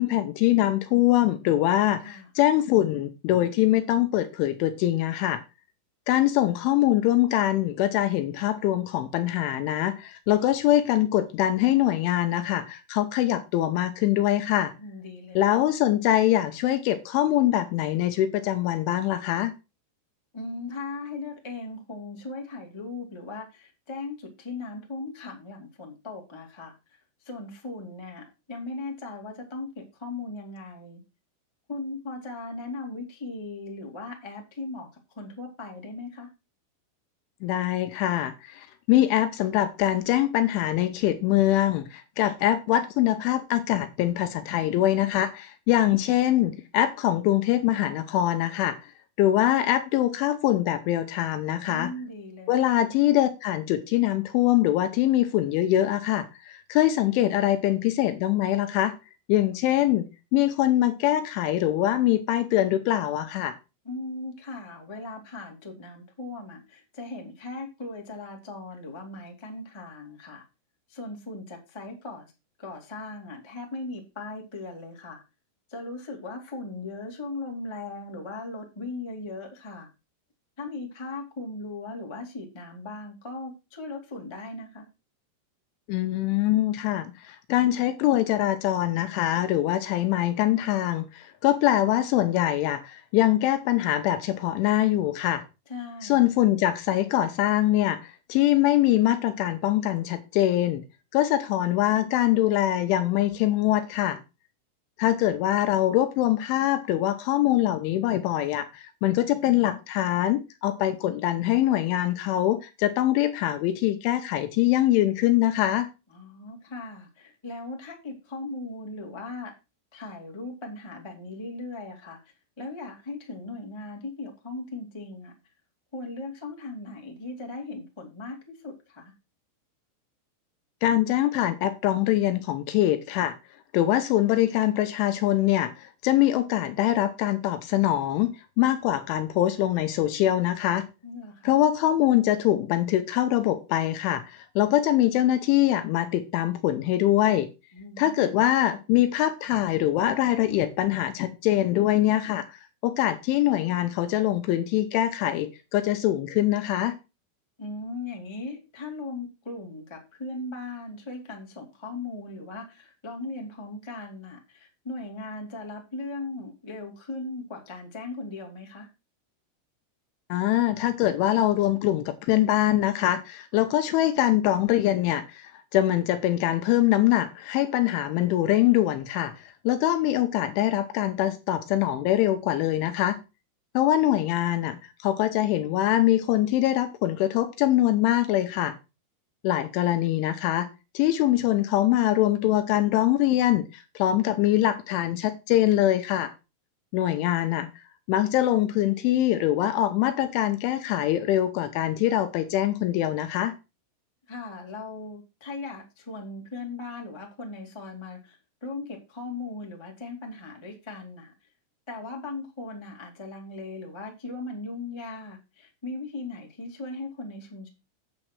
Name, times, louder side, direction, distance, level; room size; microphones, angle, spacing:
voice 1, 0.0-5.4 6.1-14.7 15.4-19.5 37.4-48.9 49.2-51.9 52.5-58.9 59.3-63.6 85.9-95.4 96.0-100.8 101.1-104.2 105.0-115.9 130.8-133.3 133.7-138.3 138.6-140.9 141.4-147.5 148.0-152.6 152.8-157.0 170.3-183.2 183.7-188.8 189.4-190.7 190.9-196.3 196.9-197.7 198.1-203.5, left 13 dB, 80° left, 3.0 m, -23 dB
voice 2, 14.8-15.4 20.3-31.0 31.7-34.9 35.1-36.3 51.6-52.6 63.8-70.4 70.9-72.3 72.6-75.2 75.7-79.9 80.6-84.9 95.6-96.2 116.1-119.5 119.9-125.3 125.9-129.1 141.0-141.6 147.7-148.2 157.6-168.9 204.3-211.3 211.9-217.7, left 3 dB, 20° left, 0.7 m, -38 dB
9.6 x 7.7 x 4.6 m
omnidirectional pair, 6.0 m